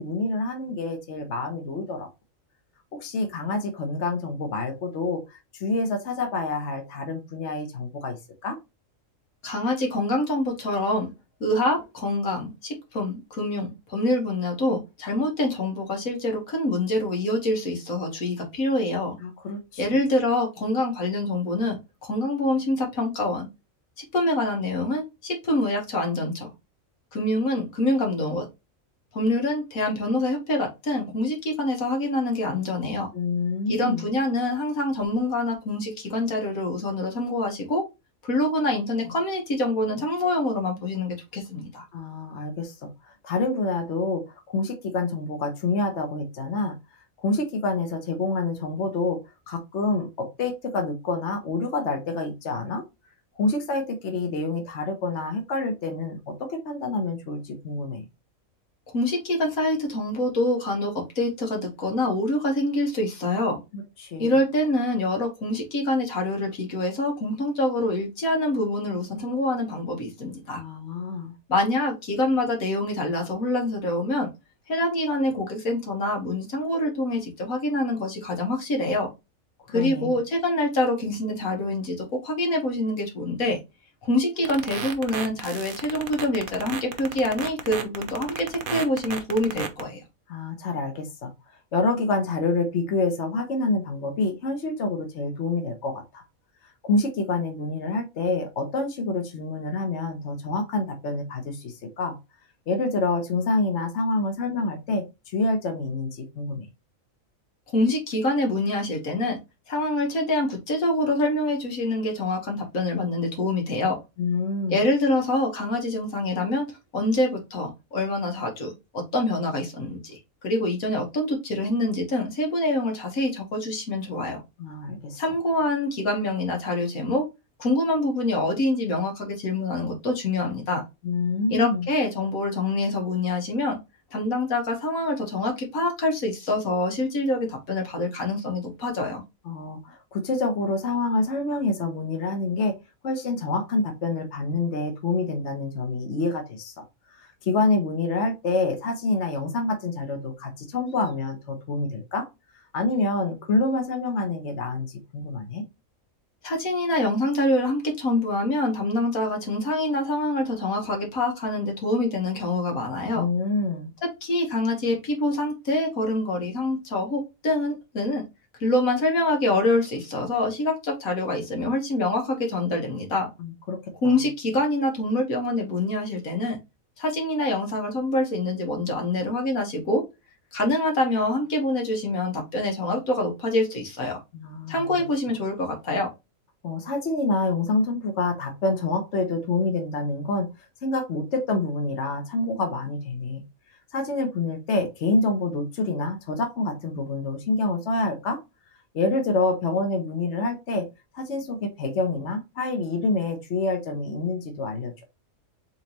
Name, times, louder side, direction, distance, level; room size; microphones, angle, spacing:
voice 1, 0.0-2.1 2.9-8.2 8.4-8.6 19.2-20.0 33.1-34.1 41.9-42.9 43.2-46.8 47.2-49.2 49.5-52.8 53.4-58.0 63.7-64.3 70.5-71.3 79.7-80.2 90.3-91.3 91.7-96.2 96.8-102.2 102.7-106.7 114.2-114.8 124.6-125.2 131.0-131.9 139.4-142.7 143.0-146.8 147.1-152.3 152.7-155.6 163.1-163.9 173.4-174.2 184.3-184.9 186.6-190.5 190.8-193.4 193.9-198.4 198.9-200.8 201.1-205.0, left 3 dB, 60° left, 1.3 m, -27 dB
voice 2, 9.4-11.1 11.4-19.2 19.8-23.5 24.0-26.5 27.1-28.5 29.1-33.1 33.7-37.9 38.2-41.9 58.9-63.6 64.2-70.6 71.5-74.3 74.7-79.1 79.7-83.6 84.0-90.0 107.7-109.4 109.7-114.0 114.7-116.7 116.9-124.4 125.2-127.3 127.6-130.8 131.5-133.8 134.1-139.2 156.4-163.2 164.2-168.2 168.6-173.3 174.0-176.6 177.0-180.0 180.5-184.2 184.7-186.1, left 1 dB, 90° left, 1.8 m, -25 dB
sound 1, 84.4-89.8, right 7 dB, 50° right, 0.8 m, -32 dB
4.4 x 4.0 x 3.0 m
omnidirectional pair, 1.4 m